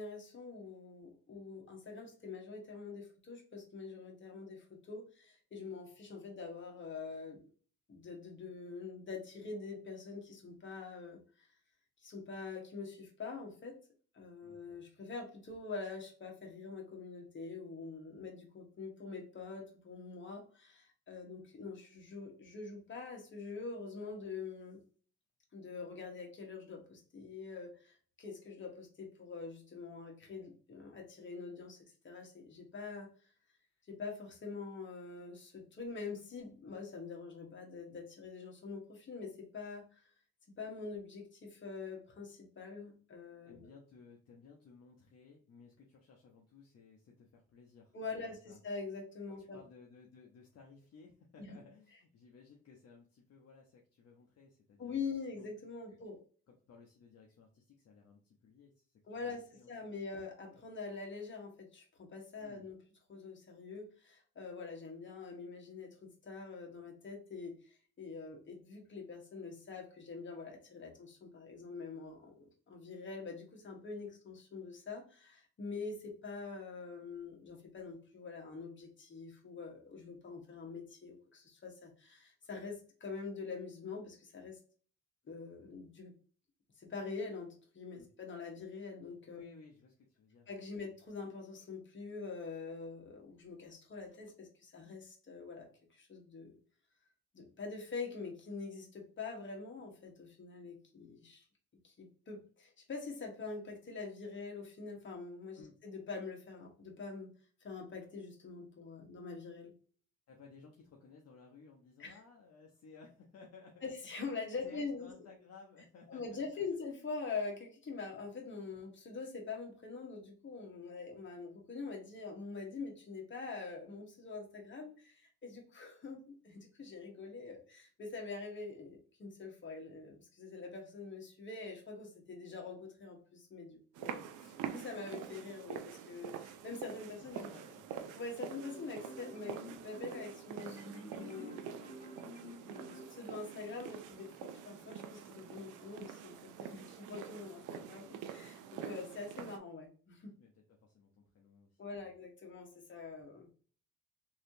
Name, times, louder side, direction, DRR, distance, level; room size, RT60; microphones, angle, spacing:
voice 1, 0.0-7.4 7.9-11.5 12.0-13.8 14.1-24.8 25.5-31.8 32.0-33.1 33.9-40.0 40.6-43.7 47.9-49.6 51.4-51.6 54.8-56.2 59.1-62.8 63.1-84.6 85.3-86.1 86.8-89.4 90.5-96.5 97.3-101.4 101.8-107.3 107.6-109.7 112.0-112.2 113.8-115.1 116.1-137.5 138.1-141.8 142.6-150.3 151.8-153.5, left 4 dB, 40° left, 0 dB, 1.3 m, -45 dB
voice 2, 43.4-48.6 49.4-55.0 55.3-55.5 56.5-58.9 59.2-59.7 62.4-62.7 87.9-88.1 89.3-90.5 90.7-90.9 105.5-105.7 110.3-113.9 114.6-116.6 137.3-137.8 150.4-152.2, left 4 dB, 55° left, -1 dB, 0.8 m, -58 dB
sound 1, 133.9-149.6, right 8 dB, 85° right, 0.5 m, -46 dB
Marimba xylophone, 138.5-143.6, left 1 dB, 25° left, 1.5 m, -50 dB
3.2 x 2.8 x 2.7 m, 0.42 s
cardioid pair, 90°, 30 cm